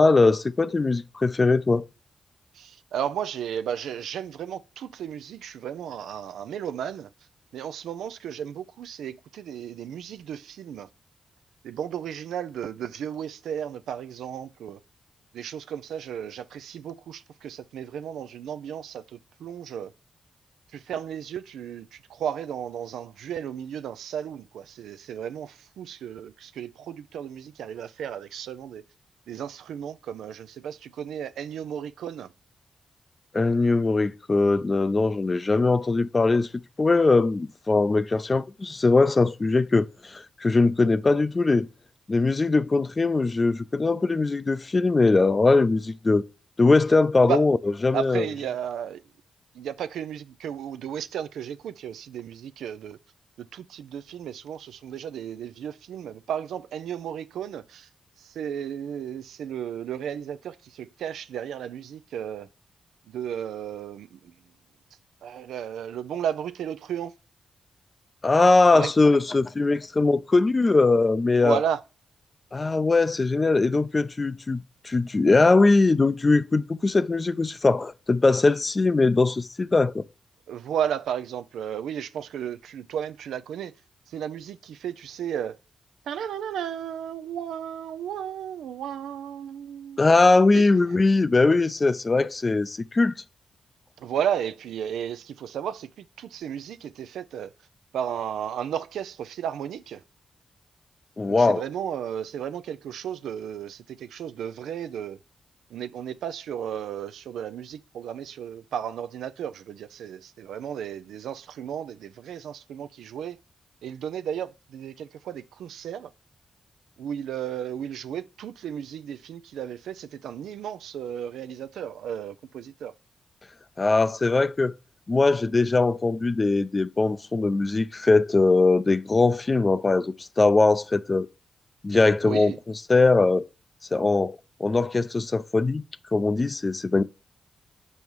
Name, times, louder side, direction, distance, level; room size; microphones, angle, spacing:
voice 1, 0.0-1.8 33.3-36.5 36.8-41.7 42.1-46.2 46.6-47.6 47.8-48.2 68.2-71.6 72.5-80.0 90.0-93.1 101.2-101.6 123.8-124.7 125.1-131.3 131.8-132.5 132.9-133.4 133.9-135.8 136.1-137.0, left 3 dB, 40° left, 0.5 m, -21 dB
voice 2, 2.5-7.1 7.5-10.9 11.6-14.8 15.3-19.9 20.7-28.8 29.3-32.3 47.2-47.5 47.9-49.0 49.5-53.0 53.4-57.9 58.2-62.5 63.1-64.3 65.2-67.2 68.7-68.9 71.4-71.8 80.5-83.8 84.1-85.6 86.1-90.0 90.5-90.6 94.0-97.5 97.9-100.0 101.4-105.2 105.7-113.4 113.8-116.1 117.0-122.9 132.2-132.6, right 9 dB, 80° right, 0.3 m, -34 dB
5.5 x 5.3 x 4.6 m
supercardioid pair, 40°, 0 cm